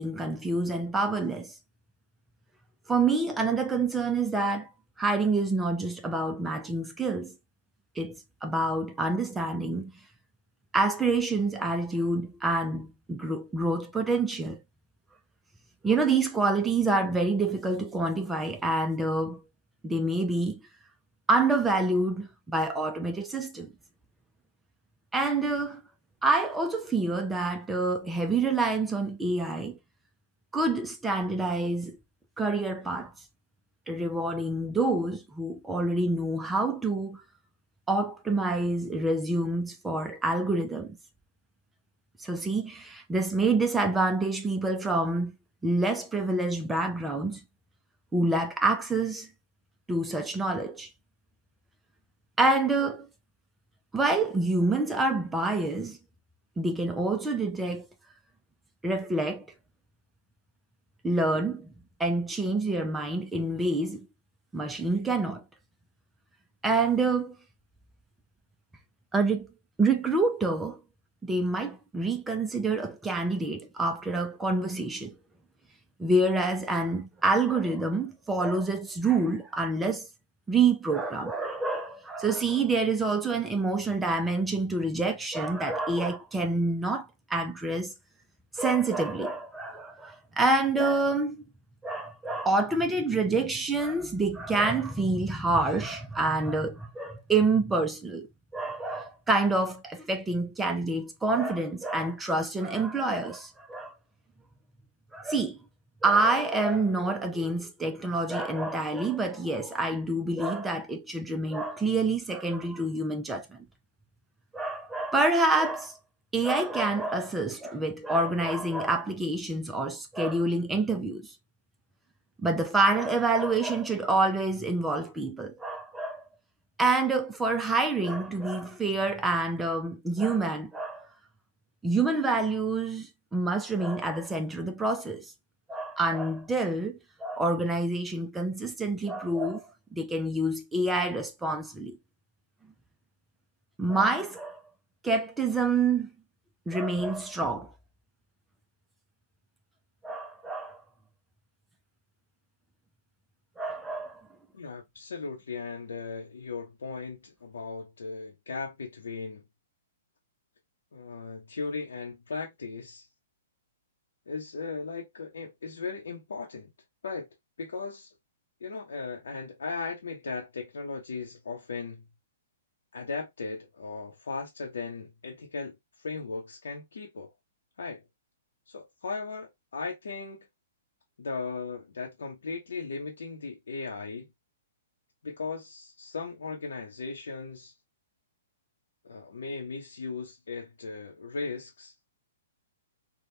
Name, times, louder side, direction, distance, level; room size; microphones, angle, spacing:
voice 1, 0.0-1.5 2.9-4.7 5.0-7.3 8.0-8.1 8.4-9.9 10.7-14.6 15.8-19.4 19.8-20.6 21.3-23.7 25.1-25.8 26.2-29.8 30.5-32.0 32.4-33.1 33.9-37.2 37.9-41.0 42.2-45.3 45.6-47.4 48.1-49.3 49.9-50.9 52.4-53.1 53.9-56.0 56.6-57.9 58.8-59.5 61.0-61.7 62.0-64.1 64.5-65.4 66.6-67.3 69.1-69.5 69.8-70.8 71.2-75.2 76.0-80.1 80.5-87.9 88.5-91.4 91.8-98.3 98.5-103.9 105.1-105.6 106.0-113.6 114.5-116.0 116.3-121.2 122.4-126.2 126.8-131.1 131.8-135.3 135.7-142.0 143.8-144.6 145.0-146.1 146.7-147.7 150.0-150.8 153.6-154.2, right 3 dB, 10° right, 0.6 m, -27 dB
voice 2, 154.5-159.4 160.9-163.1 164.3-166.7 167.0-167.3 167.6-168.1 168.6-172.0 172.9-177.3 177.8-178.0 178.7-180.5 181.2-184.3 185.2-187.7 189.0-191.9, left 4 dB, 80° left, 0.9 m, -37 dB
3.4 x 2.3 x 2.7 m
hypercardioid pair, 125°, 0 cm